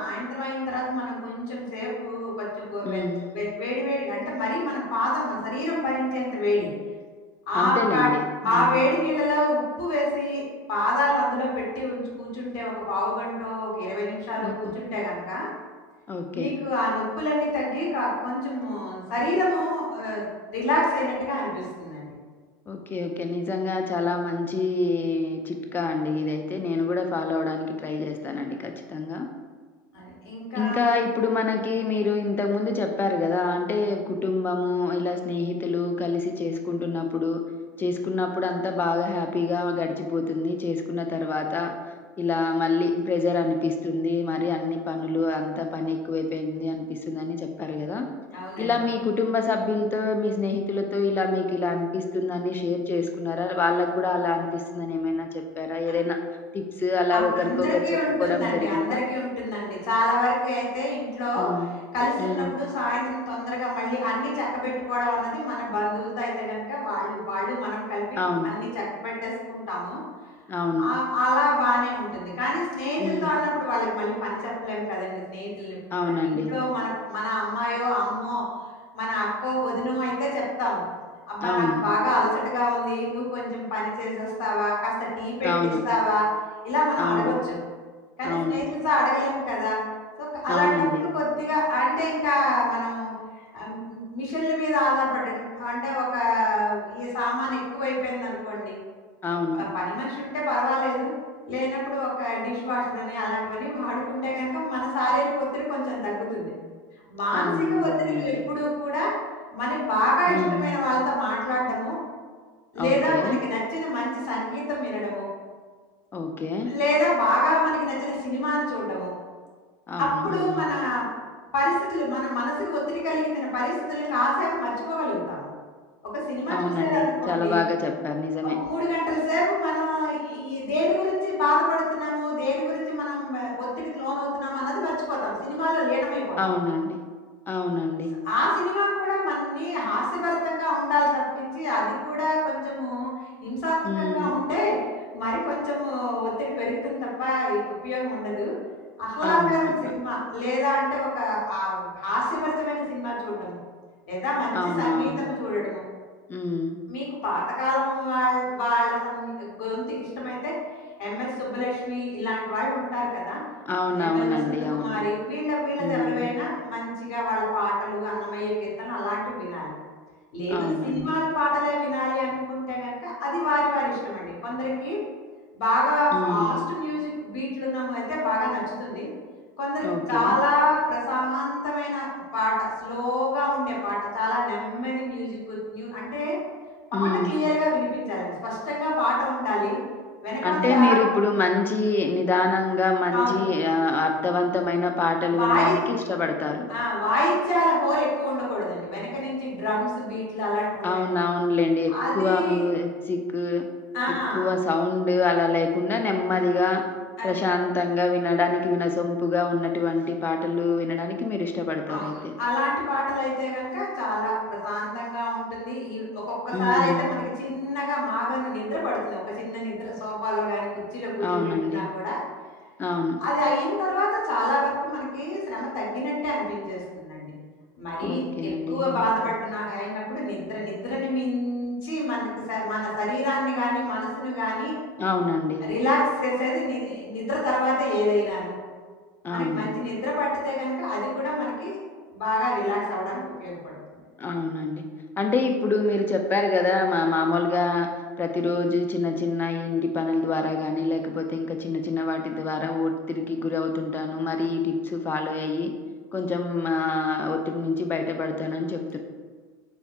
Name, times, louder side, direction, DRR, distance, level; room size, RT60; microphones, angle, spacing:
voice 1, 0.0-3.0 3.3-6.7 7.5-8.1 8.4-10.4 10.7-15.5 16.3-22.2 29.9-30.8 48.3-48.7 57.1-61.5 61.9-70.0 70.8-78.4 78.9-80.8 81.3-86.3 86.6-87.6 88.2-89.8 90.2-93.1 93.5-98.8 99.5-101.1 101.5-106.5 107.1-109.1 109.5-112.0 112.7-115.3 116.7-119.1 120.0-121.1 121.5-125.5 126.0-127.6 128.4-136.4 138.2-143.1 143.4-144.8 145.1-148.5 149.0-153.6 154.1-155.8 156.9-160.6 161.0-163.4 164.0-169.7 170.3-175.0 175.5-179.1 179.6-186.4 187.0-189.8 190.2-191.0 193.1-193.5 195.3-195.8 196.7-201.0 201.9-202.6 203.9-204.5 207.2-207.3 211.9-222.2 223.2-227.3 227.8-234.7 235.6-238.5 239.3-241.8 242.1-243.8, left 1 dB, 55° left, -3 dB, 1.0 m, -27 dB
voice 2, 2.8-3.4 7.5-8.8 14.4-14.8 16.1-16.6 22.7-29.3 30.6-37.4 37.8-41.8 42.2-48.1 48.6-56.2 56.5-59.0 61.4-61.7 62.2-62.6 68.2-68.5 70.5-70.9 73.0-73.3 75.9-76.5 81.4-81.8 85.4-85.8 87.0-87.4 88.2-88.6 90.5-91.1 99.2-99.7 107.3-108.4 110.3-110.7 112.8-113.4 116.1-116.8 119.9-120.7 126.5-128.6 136.4-137.0 137.5-138.1 143.8-144.4 149.2-149.7 154.5-155.3 156.3-156.8 163.7-165.0 165.8-166.3 170.5-171.1 176.1-176.7 179.8-180.4 186.9-187.4 190.4-196.7 200.8-203.7 204.3-206.9 207.2-212.3 216.5-217.1 221.2-221.9 222.8-223.2 228.0-229.0 235.0-235.7 239.2-239.7 244.2-244.8 245.2-255.7 256.1-259.0, left 3 dB, 20° left, 4 dB, 0.4 m, -26 dB
4.1 x 2.6 x 2.3 m, 1.5 s
figure-of-eight pair, 75°, 11 cm